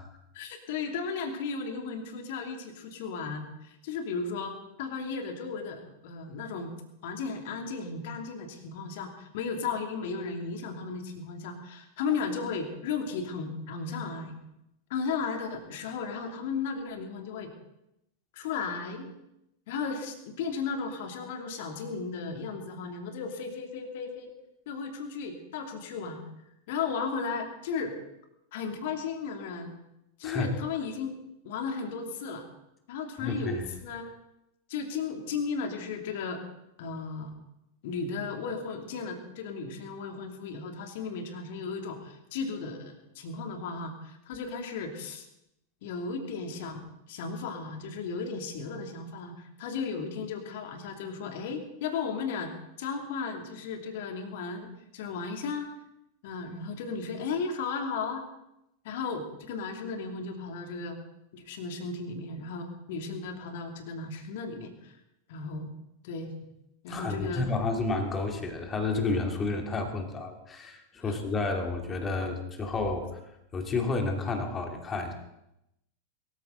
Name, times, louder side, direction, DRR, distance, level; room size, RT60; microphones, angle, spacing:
voice 1, 0.3-6.7 7.0-14.4 14.9-17.5 18.3-19.1 19.7-24.3 24.7-26.2 26.7-28.0 28.5-29.7 30.2-31.2 31.4-32.4 32.9-34.1 34.7-36.4 36.8-37.3 37.8-45.3 45.8-52.5 52.8-55.7 56.2-58.2 58.8-61.0 61.3-65.0 65.3-65.7 66.0-66.3 66.8-67.5 71.0-71.2, left 5 dB, 50° left, 4 dB, 2.8 m, -35 dB
voice 2, 33.2-33.6 66.9-73.1 73.5-75.1, left 3 dB, 20° left, 4 dB, 2.6 m, -30 dB
22.5 x 14.0 x 4.0 m, 0.84 s
figure-of-eight pair, 90°, 0 cm